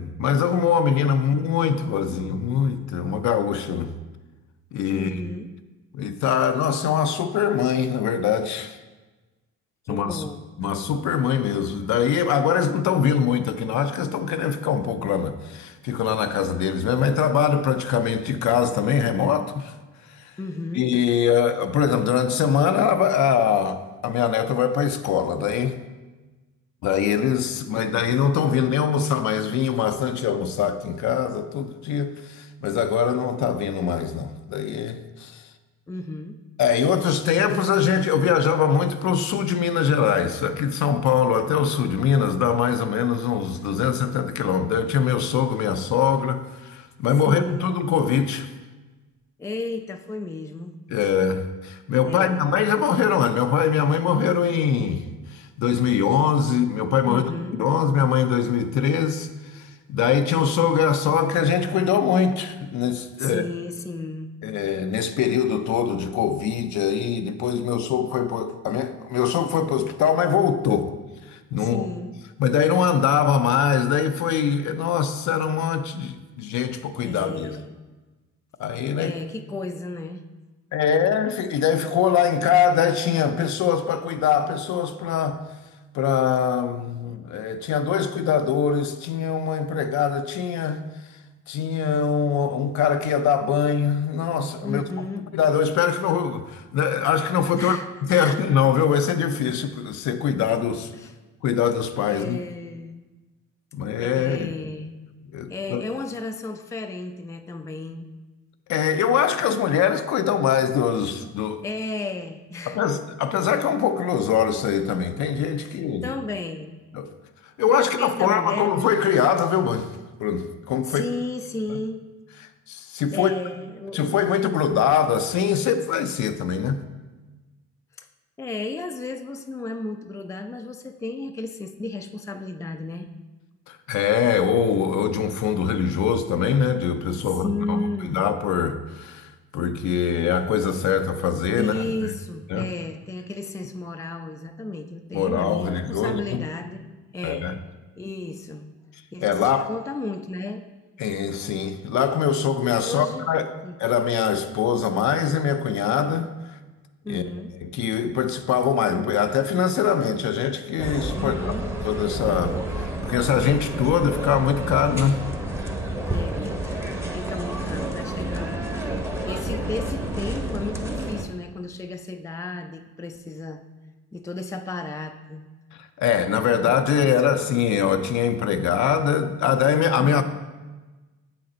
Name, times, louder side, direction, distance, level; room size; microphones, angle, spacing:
voice 1, 0.0-3.9 4.7-5.1 5.9-8.8 9.9-10.2 10.6-19.7 20.8-25.8 26.8-35.4 36.6-48.5 50.9-55.0 55.3-57.2 57.6-59.3 59.5-63.4 64.4-70.9 71.3-71.9 72.4-77.6 78.6-79.1 80.7-85.4 85.9-90.8 91.5-94.8 95.3-97.8 98.1-100.9 101.4-102.4 103.7-104.5 105.3-105.8 108.7-111.6 112.7-116.1 116.9-117.1 117.6-119.9 120.2-121.1 122.7-123.3 123.9-126.8 133.7-142.1 142.5-142.7 145.1-146.4 147.2-147.6 149.2-149.7 151.0-153.5 153.8-156.3 157.1-157.2 157.6-161.5 161.8-165.2 176.0-180.2, left 8 dB, 70° left, 0.5 m, -22 dB
voice 2, 4.9-5.5 9.9-10.5 20.4-20.9 35.9-36.4 47.3-47.7 49.4-50.7 52.0-52.5 57.0-57.6 63.2-64.3 71.6-72.1 77.0-77.8 79.0-80.2 94.6-95.4 97.5-98.4 100.9-101.1 102.1-103.1 104.0-105.0 105.5-108.1 111.6-112.8 115.6-116.8 117.6-119.0 120.9-122.0 123.1-124.1 128.0-128.1 128.4-133.1 137.4-138.2 141.6-147.5 148.0-148.7 149.1-150.7 152.8-153.3 153.6-153.8 157.0-157.5 161.2-161.7 166.1-168.9 169.2-173.6 174.1-175.5 176.6-177.5 180.0-180.2, left 3 dB, 10° left, 0.3 m, -33 dB
sound 1, 160.8-171.2, right 1 dB, 10° right, 0.8 m, -29 dB
7.7 x 4.0 x 4.1 m
cardioid pair, 90°, 30 cm